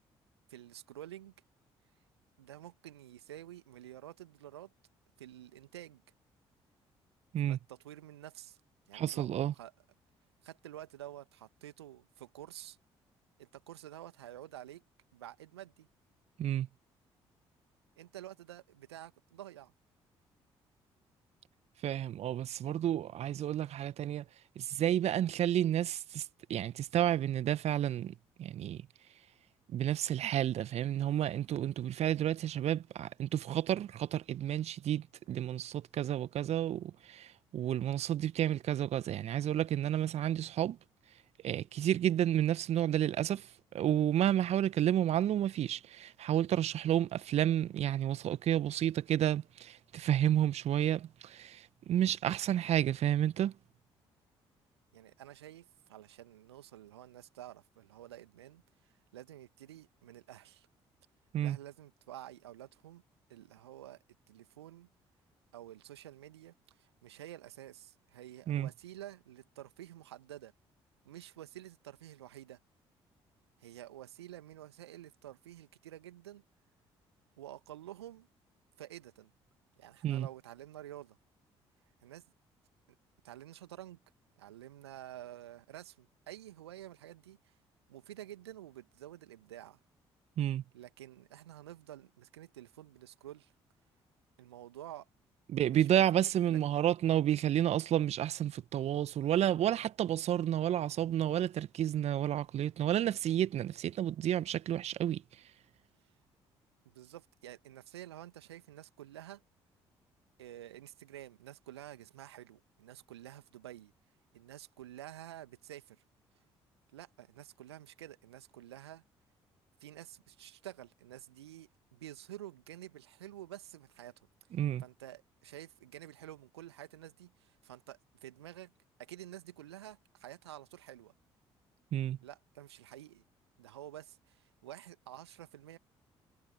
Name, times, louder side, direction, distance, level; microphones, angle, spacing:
voice 1, 0.5-1.3 2.4-4.7 5.2-6.0 7.4-8.6 8.9-9.7 10.4-12.8 13.4-14.8 15.1-15.9 18.0-19.7 54.9-60.7 61.4-63.0 63.3-64.9 65.5-70.5 71.1-72.6 73.6-76.4 77.4-78.3 78.8-79.3 79.8-81.2 82.0-82.2 83.2-84.0 84.4-87.5 87.9-89.8 90.7-93.5 94.4-95.1 95.6-96.6 106.9-109.4 110.4-113.9 114.3-116.0 116.9-119.0 119.8-124.3 124.8-128.7 129.0-131.1 132.2-133.2 133.6-135.8, right 13 dB, 80° right, 2.0 m, -50 dB
voice 2, 8.9-9.5 16.4-16.7 21.8-24.2 24.5-28.8 29.7-40.8 41.4-43.5 43.7-53.5 61.3-61.6 68.5-68.7 80.0-80.3 90.4-90.6 95.5-105.2 124.6-124.8 131.9-132.2, right 11 dB, 50° right, 1.5 m, -31 dB
figure-of-eight pair, 45°, 14 cm